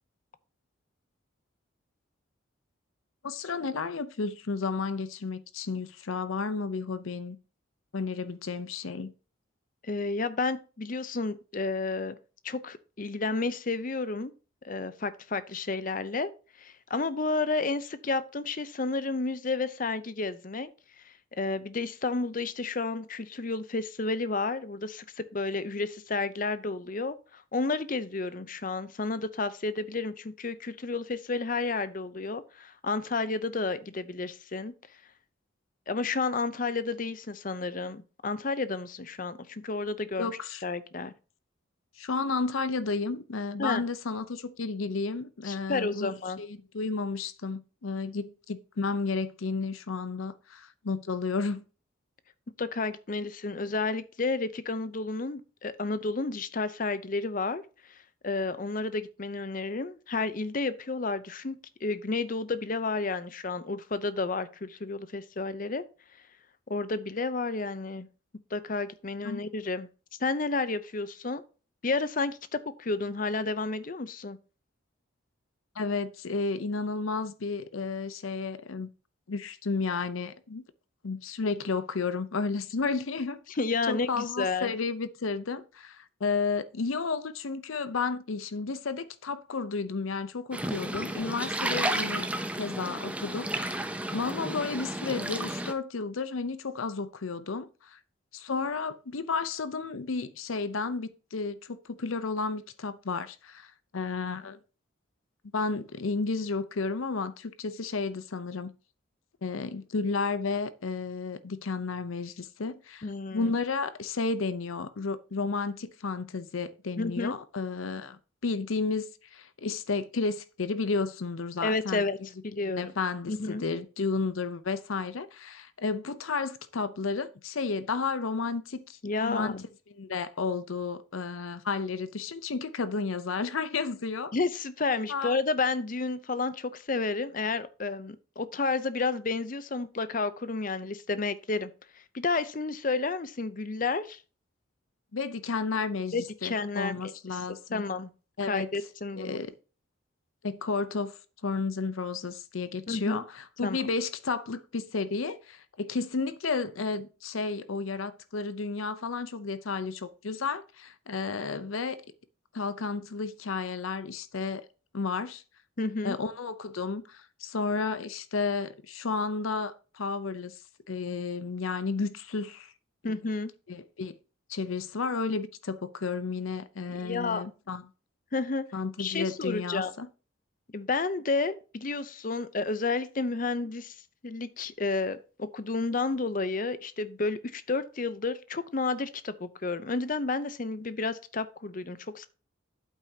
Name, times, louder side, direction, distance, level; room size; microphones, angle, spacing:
voice 1, 3.2-7.4 7.9-9.1 40.2-40.6 42.0-46.1 46.4-51.6 69.2-69.4 75.8-78.9 79.3-80.6 81.0-83.4 83.9-92.3 92.6-98.0 98.3-104.6 105.5-108.7 109.4-113.1 113.3-122.1 122.7-129.6 129.9-134.3 135.1-135.4 145.1-147.8 148.4-148.7 149.1-149.5 150.4-162.0 162.5-164.6 164.9-165.4 166.0-170.6 170.9-172.7 173.0-173.2 173.7-174.2 174.5-177.9 178.7-180.1, left 4 dB, 85° left, 0.7 m, -32 dB
voice 2, 9.9-12.2 12.4-14.3 14.6-16.3 16.6-20.7 21.4-34.7 35.9-40.3 40.6-41.1 43.6-43.8 45.5-46.4 52.6-57.6 57.9-58.0 58.2-61.6 61.8-65.8 66.7-68.1 68.5-69.9 70.2-71.4 71.8-74.4 83.6-84.7 113.0-113.5 117.0-117.3 121.6-122.2 122.4-122.9 123.3-123.6 129.0-129.6 134.3-141.7 142.1-144.2 146.1-147.4 147.7-148.1 148.5-149.4 152.9-153.2 153.6-153.8 165.8-166.2 173.0-173.5 177.0-177.4 178.3-178.7 179.0-179.9 180.7-184.0 184.2-192.3, left 3 dB, 40° left, 0.6 m, -31 dB
sound 1, 90.5-95.7, right 1 dB, 5° right, 0.6 m, -32 dB
8.8 x 8.3 x 2.8 m
head